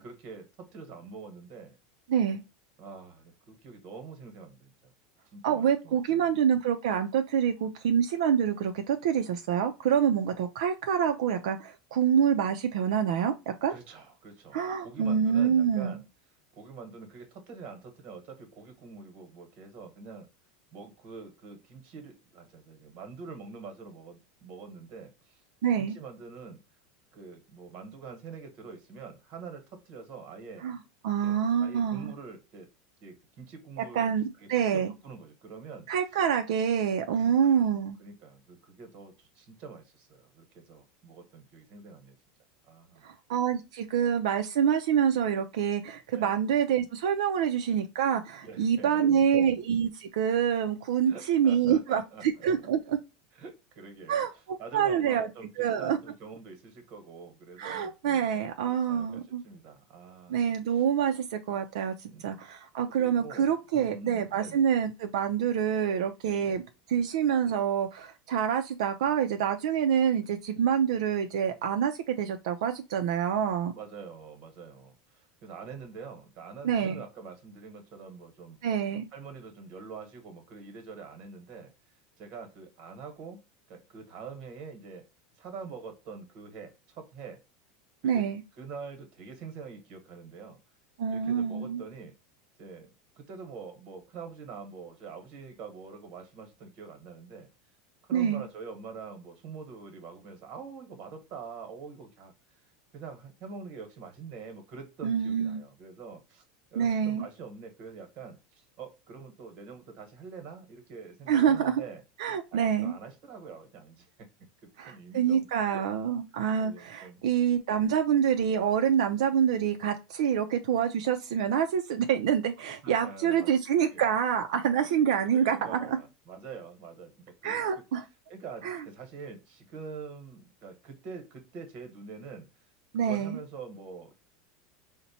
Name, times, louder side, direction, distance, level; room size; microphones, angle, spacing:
voice 1, 0.0-1.8 2.8-4.9 5.3-6.3 13.7-16.0 16.5-20.3 20.7-25.4 25.7-26.6 27.1-30.7 31.2-32.7 33.0-34.1 34.4-35.9 37.1-37.7 38.0-42.2 42.6-43.0 46.1-46.3 48.4-49.1 51.1-52.4 53.4-60.8 62.1-62.4 62.9-64.6 66.4-66.5 73.7-78.6 79.1-83.4 83.7-85.1 85.4-87.4 88.0-88.3 88.5-90.6 91.1-92.1 92.6-97.5 98.0-106.4 106.7-112.0 112.5-114.3 114.6-115.8 116.6-117.2 122.8-124.1 124.8-127.8 128.3-132.6 133.0-134.1, right 5 dB, 45° right, 1.1 m, -45 dB
voice 2, 2.1-2.4 5.4-13.7 14.5-15.9 25.6-26.0 30.6-30.8 31.0-32.1 33.9-34.9 35.9-38.0 43.0-53.0 54.1-55.3 55.6-56.0 57.6-59.4 60.3-66.6 66.9-73.7 76.6-77.0 78.6-79.0 88.0-88.4 91.0-91.8 98.1-98.4 105.0-105.6 106.8-107.2 111.3-111.8 112.2-112.9 114.8-126.0 127.4-128.0 128.6-128.8 132.9-133.4, right 8 dB, 80° right, 0.4 m, -26 dB
4.0 x 2.1 x 2.7 m
supercardioid pair, 155°, 3 cm